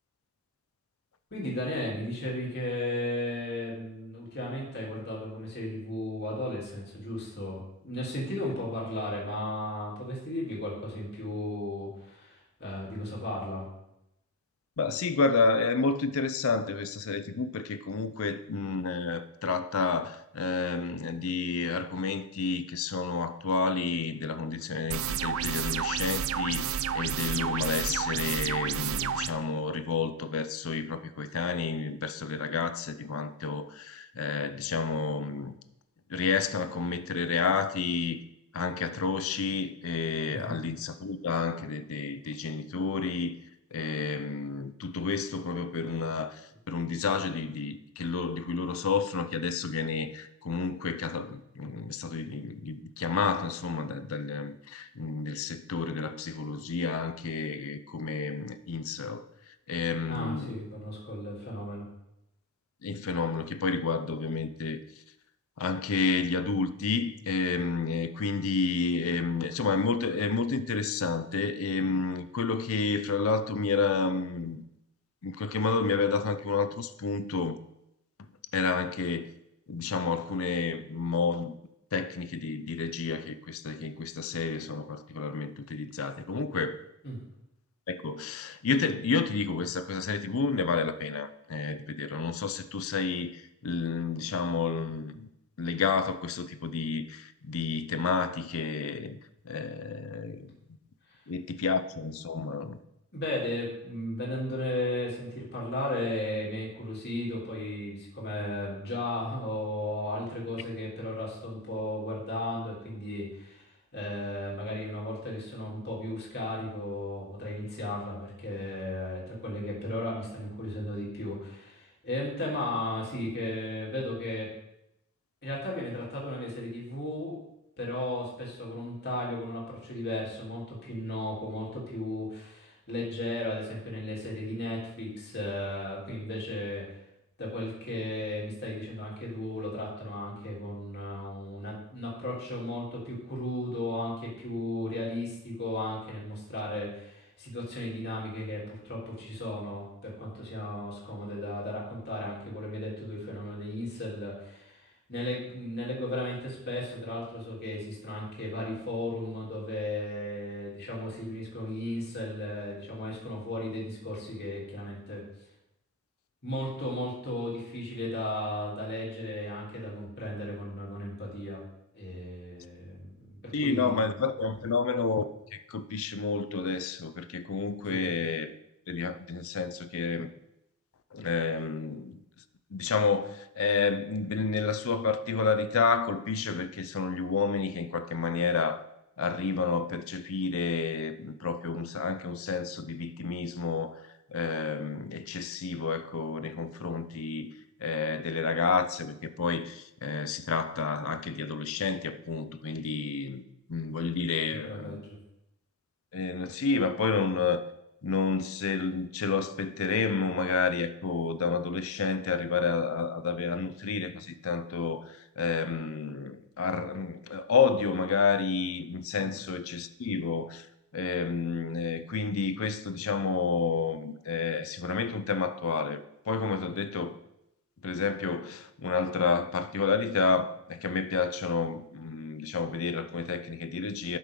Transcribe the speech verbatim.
Quindi Daniele, mi dicevi che mm, ultimamente hai guardato come serie T V Adolescence, giusto? Ne ho sentito un po' parlare, ma potresti dirmi qualcosa in più, eh, di cosa parla? Ma sì, guarda, è molto interessante questa serie T V perché comunque mh, eh, tratta ehm, di argomenti che sono attuali della condizione degli adolescenti e del loro malessere, mh, diciamo, rivolto verso i propri coetanei, verso le ragazze, di quanto, eh, diciamo, mh, riescano a commettere reati anche atroci e Mhm. all'insaputa anche de- de- dei genitori. Ehm, tutto questo proprio per, una- per un disagio di, di- che loro- di cui loro soffrono, che adesso viene comunque cata- mh, è stato di- di- chiamato insomma da- dal, mh, nel settore della psicologia anche eh, come incel. Ah, sì, Ehm, conosco il fenomeno. il fenomeno che poi riguarda ovviamente anche gli adulti, ehm, e quindi ehm, insomma è molto, è molto interessante. Ehm, quello che fra l'altro mi era mh, in qualche modo mi aveva dato anche un altro spunto era anche diciamo alcune mo- tecniche di, di regia che, questa- che in questa serie sono particolarmente utilizzate. Comunque, Mm. ecco, io, te- io ti dico, questa, questa serie T V ne vale la pena eh, di vederla. Non so se tu sei, l- diciamo, l- legato a questo tipo di, di tematiche eh, e ti piacciono, insomma. Beh, de- mh, venendone a sentir parlare mi ha incuriosito, poi siccome già ho altre cose che per ora sto un po' guardando e quindi eh, magari una volta che sono un po' più scarico potrei iniziarla perché è tra quelle che per ora mi stanno incuriosendo di più. È un tema, sì, che vedo che in realtà viene trattato nelle serie T V, però spesso con un taglio, con un approccio diverso, molto più innocuo, molto più leggero, ad esempio nelle serie di Netflix, eh, qui invece da quel che mi stai dicendo anche tu, lo trattano anche con eh, un, un approccio molto più crudo, anche più realistico, anche nel mostrare situazioni dinamiche che purtroppo ci sono, per quanto siano scomode da, da raccontare, anche quello che mi hai detto tu, il fenomeno degli incel. Ne, leg- ne leggo veramente spesso, tra l'altro so che esistono anche vari forum dove diciamo si riuniscono gli incel, eh, diciamo escono fuori dei discorsi che chiaramente molto molto difficile da, da leggere e anche da comprendere con, con empatia. E per Sì, no, ma cui infatti è un fenomeno che colpisce molto adesso, perché sì. comunque, ri- nel senso che, ehm, diciamo, eh, nella sua particolarità colpisce perché sono gli uomini che in qualche maniera arrivano a percepire proprio un- anche un senso di vittimismo, ehm, eccessivo, ecco, nei confronti, eh, delle ragazze, perché poi eh, si tratta anche di adolescenti, appunto, quindi mh, voglio Ancora dire, peggio. eh, sì, ma poi non, non se ce lo aspetteremmo magari, ecco, da un adolescente arrivare a, a- ad avere, a nutrire così tanto ehm, ar- odio, magari in senso eccessivo. Ehm, eh, quindi questo, diciamo, è sicuramente un tema attuale. Poi, come ti ho detto, per esempio, un'altra particolarità è che a me piacciono, mh, diciamo, vedere alcune tecniche di regia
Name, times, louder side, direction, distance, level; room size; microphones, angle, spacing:
voice 1, 1.3-13.7 40.3-40.6 60.1-61.8 87.0-87.2 101.5-101.6 103.1-113.6 113.9-124.5 125.4-127.4 127.8-137.0 137.4-165.2 166.4-171.6 171.9-174.0 177.9-178.1 204.5-205.2 219.2-219.4, left 1 dB, 50° left, 3.2 m, -35 dB
voice 2, 14.8-35.5 36.1-38.2 38.5-43.3 43.7-46.4 46.7-59.2 59.7-60.5 62.8-64.8 65.6-74.6 75.2-77.6 78.5-79.3 79.7-81.5 81.9-86.8 87.9-95.3 95.6-99.2 99.5-100.6 101.3-102.8 173.5-175.2 175.5-178.5 178.9-180.3 181.1-182.2 182.7-188.8 189.2-194.0 194.3-197.5 197.8-203.4 203.7-205.0 206.1-207.6 208.0-220.7 220.9-227.2 227.8-234.2, left 5 dB, 80° left, 0.6 m, -30 dB
sound 1, 24.9-29.3, right 8 dB, 85° right, 0.5 m, -30 dB
12.0 x 7.2 x 3.8 m
head